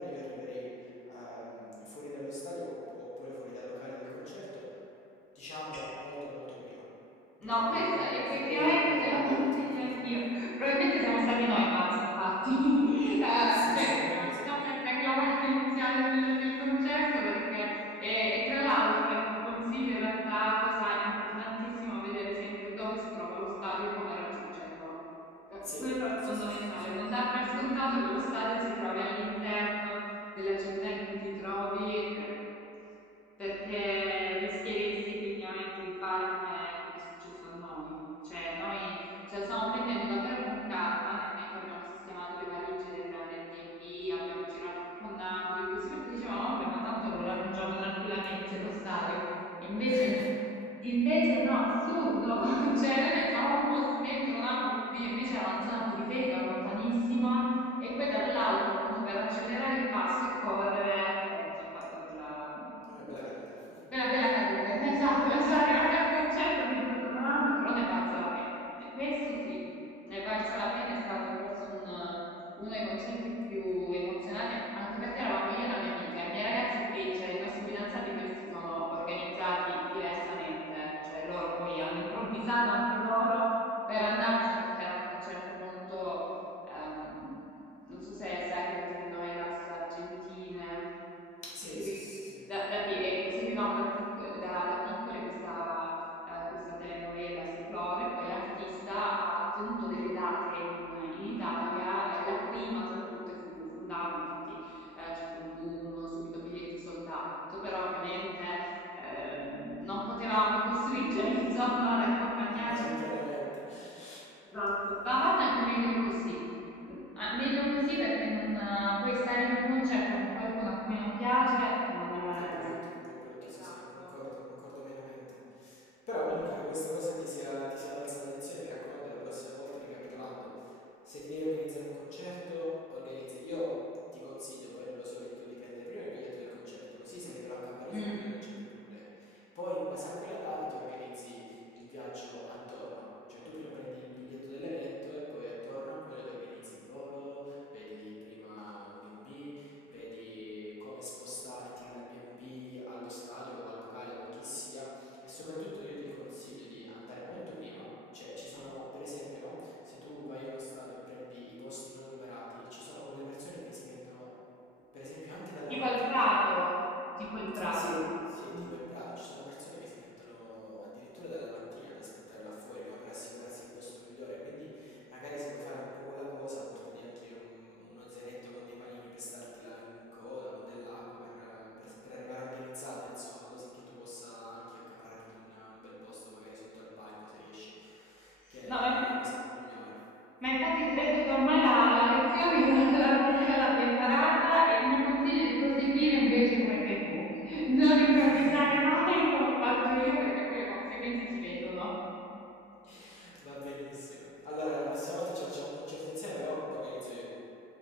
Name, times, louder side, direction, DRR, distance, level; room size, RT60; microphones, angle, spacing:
voice 1, 0.0-4.8 5.3-6.8 7.4-8.1 8.4-10.0 13.6-14.5 25.6-25.9 26.3-27.0 49.9-50.2 62.8-63.8 91.4-92.4 112.5-114.2 122.3-130.8 131.0-133.7 134.1-157.9 158.1-164.3 164.9-166.2 167.7-168.0 168.3-190.0 198.1-198.7 202.8-207.2, left 1 dB, 40° left, -7 dB, 0.7 m, -42 dB
voice 2, 7.4-17.7 18.0-25.0 25.5-30.0 30.3-32.3 33.4-36.9 37.2-38.0 38.3-38.9 39.3-41.8 42.1-49.2 49.6-50.2 50.8-57.5 57.8-63.0 63.9-68.5 68.7-69.6 70.1-72.2 72.6-83.5 83.9-86.2 86.7-87.3 87.9-90.8 91.7-92.0 92.5-96.0 96.2-103.0 103.3-108.6 108.9-112.9 114.5-116.4 116.9-122.7 123.6-124.1 126.3-126.4 137.9-138.2 158.5-158.7 165.7-166.7 167.2-168.1 168.5-168.7 188.7-189.0 190.4-201.9, equal, 5° left, -10 dB, 0.5 m, -31 dB
3.1 x 2.1 x 2.5 m, 2.8 s
cardioid pair, 135°, 18 cm